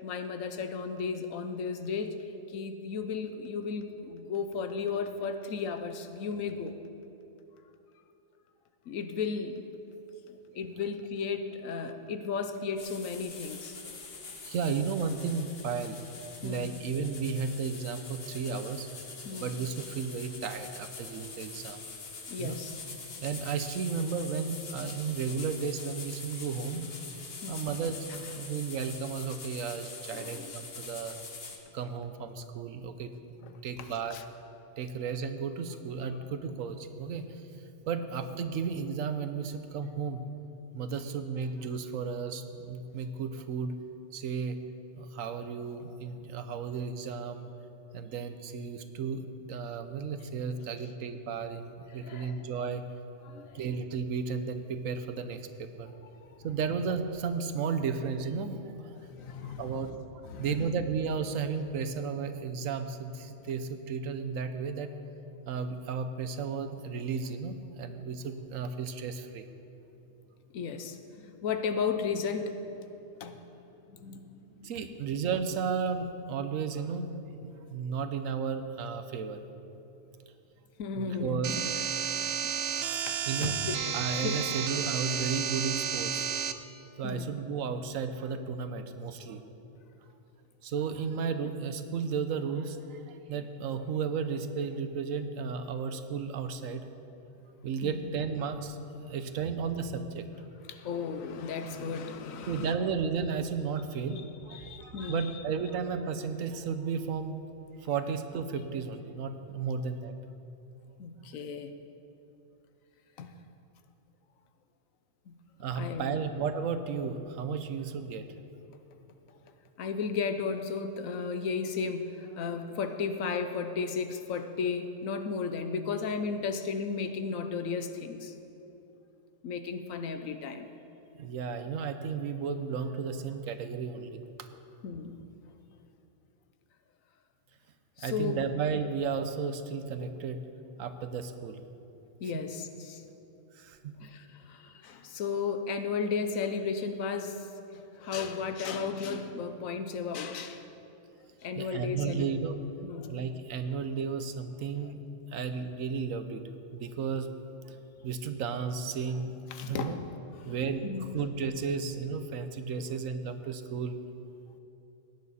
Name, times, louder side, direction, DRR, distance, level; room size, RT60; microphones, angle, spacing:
voice 1, 0.0-2.2 2.5-6.8 8.9-9.7 10.3-13.8 16.4-16.7 19.2-19.5 22.3-22.8 27.4-27.7 28.4-28.5 30.1-30.5 33.5-34.2 51.9-52.4 53.2-53.6 59.0-59.9 60.3-60.6 70.5-72.9 73.2-73.4 73.9-74.7 80.8-81.6 82.0-82.6 82.8-83.9 84.2-84.4 87.0-87.3 97.8-98.0 100.7-102.8 104.5-105.3 111.0-111.7 113.2-113.3 115.3-115.4 115.8-116.2 119.3-119.4 119.8-128.3 129.4-130.7 134.8-135.2 138.0-138.5 142.2-143.0 144.0-147.5 147.7-150.7 151.4-152.3 152.8-153.2 155.3-155.4 159.5-160.0 160.4-160.6 160.8-161.1 162.2-162.4 162.8-162.9, left 5 dB, 85° left, 8 dB, 1.2 m, -35 dB
sound 1, 12.8-31.6, left 4 dB, 50° left, 1.3 m, -44 dB
voice 2, 14.4-16.0 16.4-18.9 19.4-21.8 22.4-22.6 23.2-26.9 27.5-31.2 31.7-33.1 33.4-34.2 34.8-37.4 37.9-40.3 40.7-43.7 44.1-44.6 45.0-47.5 47.9-52.8 53.5-55.9 56.4-59.1 59.4-59.9 60.4-64.9 65.4-69.4 74.6-79.4 81.0-81.5 83.3-83.6 83.9-86.3 87.0-89.5 90.6-96.9 97.6-98.8 99.0-100.2 102.5-107.4 107.8-110.2 115.6-118.2 131.2-134.5 138.0-140.4 140.8-141.6 143.5-144.0 151.6-152.6 153.1-155.0 155.3-156.4 156.7-157.3 157.6-157.8 158.0-159.4 159.6-160.0 160.5-164.0, right 5 dB, 85° right, 9 dB, 1.1 m, -34 dB
sound 2, 81.4-86.5, right 7 dB, 60° right, 0.7 m, -32 dB
17.0 x 9.9 x 4.1 m, 2.9 s
omnidirectional pair, 1.4 m